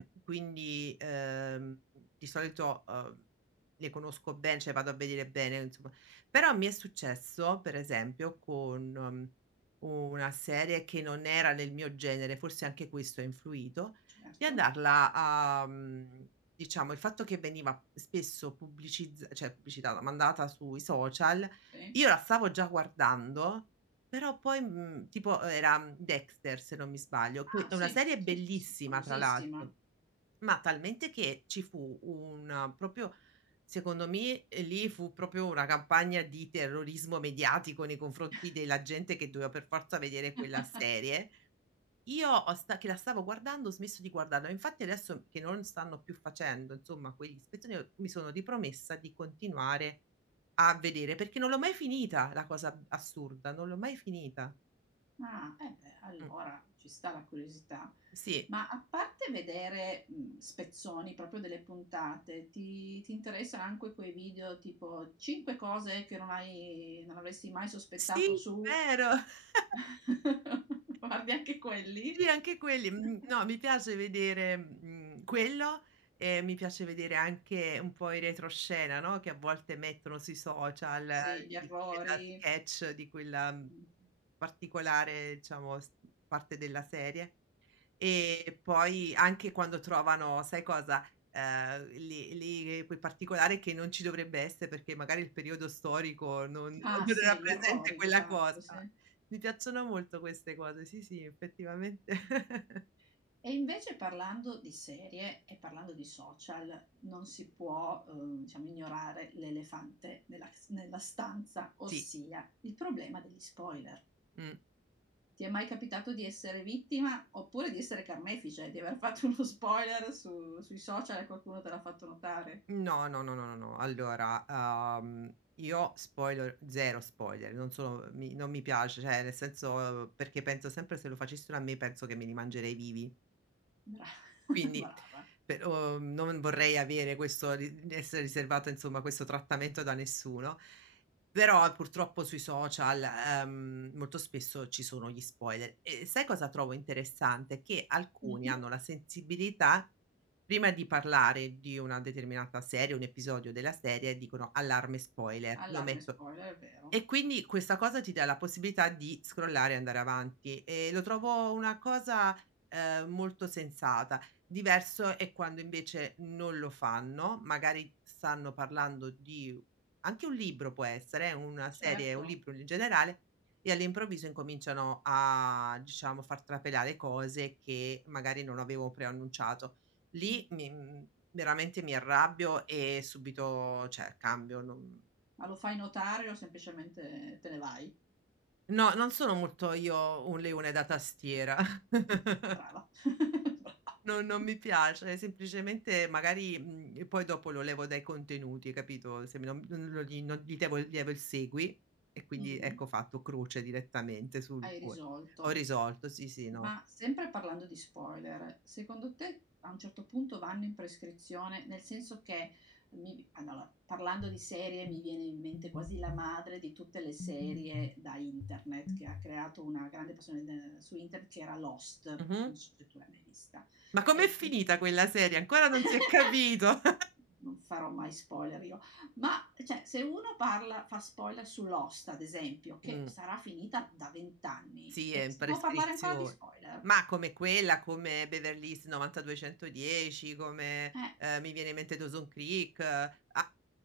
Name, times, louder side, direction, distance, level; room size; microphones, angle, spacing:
voice 1, 0.0-1.8 2.2-3.2 3.8-9.3 9.8-13.9 14.4-16.3 16.6-17.8 18.1-21.6 21.9-23.6 24.1-29.7 30.4-33.1 33.7-41.2 42.1-49.9 50.6-54.5 56.2-56.3 58.2-58.5 68.0-68.4 68.7-69.6 72.2-75.8 76.2-81.5 82.0-83.7 84.4-85.8 86.3-87.3 88.0-98.8 99.3-101.3 101.6-102.8 111.9-112.0 114.4-114.6 122.7-125.3 125.6-133.1 134.6-134.8 135.5-140.9 141.3-149.9 150.5-156.0 156.9-162.4 162.7-167.9 168.2-169.6 170.0-173.1 173.6-179.7 180.1-181.1 181.3-185.0 188.7-192.6 194.1-201.7 202.3-204.9 205.4-206.7 222.2-222.5 223.9-226.9 232.8-233.1 235.0-236.3 236.8-240.9 241.2-243.4, right 6 dB, 70° right, 0.3 m, -34 dB
voice 2, 14.2-14.6 21.7-21.9 27.5-28.0 28.3-28.4 28.9-29.7 38.3-38.5 40.4-40.8 55.2-57.9 58.5-68.7 69.7-72.2 73.0-73.1 81.1-82.4 83.7-84.1 96.8-98.4 98.7-98.9 102.2-102.3 103.4-114.0 115.4-122.6 133.9-135.2 148.2-148.6 155.6-156.9 171.8-172.3 180.2-180.4 185.4-187.9 192.1-192.2 192.6-194.0 202.4-202.8 204.6-205.5 206.5-209.4 209.6-222.7 222.9-224.2 225.7-226.4 227.4-236.8 240.9-241.1, right 2 dB, 20° right, 0.8 m, -41 dB
sound 1, 214.2-214.5 214.9-215.0 215.5-216.3 217.2-218.0 218.4-219.4, left 3 dB, 40° left, 0.3 m, -42 dB
3.9 x 2.4 x 2.6 m
head